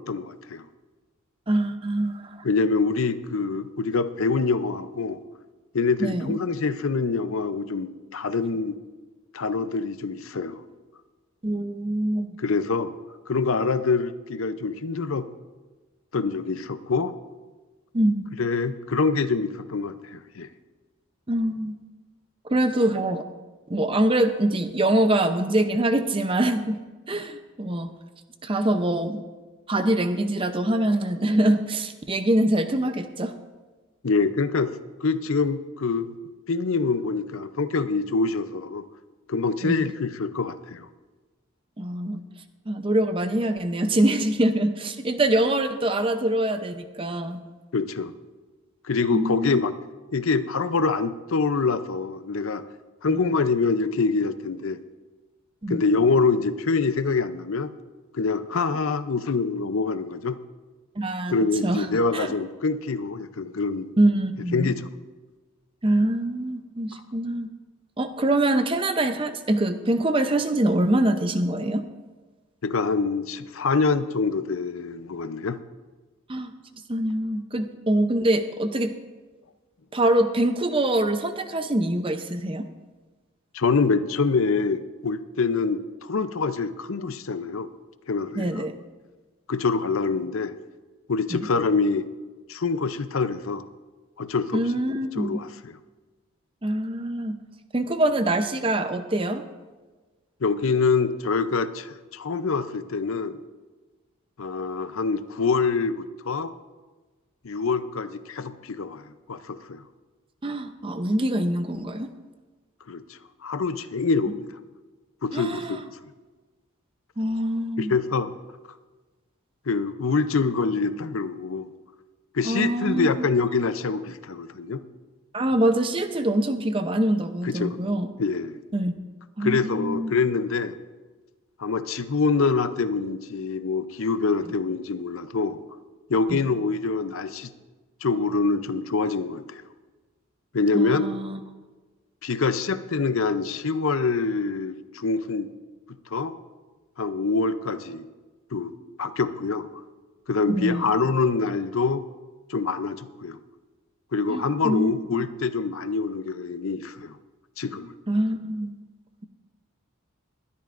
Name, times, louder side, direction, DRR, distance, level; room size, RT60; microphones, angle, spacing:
voice 1, 0.1-0.6 2.4-5.2 5.7-8.7 9.3-10.6 12.4-12.9 13.3-15.2 16.1-17.1 18.4-20.5 34.0-34.7 35.0-36.2 36.5-38.8 39.3-40.9 47.7-48.1 48.8-49.7 50.1-52.6 53.0-54.8 55.7-57.7 58.1-60.4 61.3-63.9 64.5-64.8 72.6-75.6 83.5-87.7 88.1-88.7 89.5-90.5 91.1-92.1 92.5-93.6 94.2-95.7 100.4-103.4 104.4-106.5 107.4-109.0 109.3-109.8 112.9-113.0 113.4-114.5 115.2-115.8 117.8-118.3 119.7-121.7 122.3-124.8 127.4-127.8 128.2-128.6 129.4-130.8 131.6-135.6 136.1-137.5 138.0-139.6 140.5-141.1 142.2-145.5 146.1-146.3 147.0-148.1 148.5-148.7 149.0-149.7 150.3-152.0 152.5-153.4 154.1-157.2 157.6-157.9, left 4 dB, 75° left, 12 dB, 0.6 m, -25 dB
voice 2, 1.5-2.4 6.0-6.4 11.4-12.4 17.9-18.3 21.3-21.8 22.5-23.2 23.7-26.8 27.1-27.9 28.4-29.2 29.7-33.3 39.6-39.9 41.8-42.2 42.7-47.4 49.1-49.6 53.1-53.2 55.6-55.8 61.0-61.3 61.6-61.9 62.1-62.3 64.0-64.7 65.8-67.5 68.0-71.8 76.3-76.5 76.9-78.9 79.9-82.7 88.4-88.8 91.3-91.5 94.5-95.4 96.6-97.4 97.7-99.4 110.4-112.1 115.3-115.8 117.2-117.9 122.4-123.3 125.3-128.1 128.7-128.9 129.4-130.1 136.3-136.4 140.7-141.4 150.5-150.8 154.3-155.2 158.1-158.7, right 1 dB, 25° right, 8 dB, 0.6 m, -24 dB
20.5 x 12.5 x 2.6 m, 1.3 s
head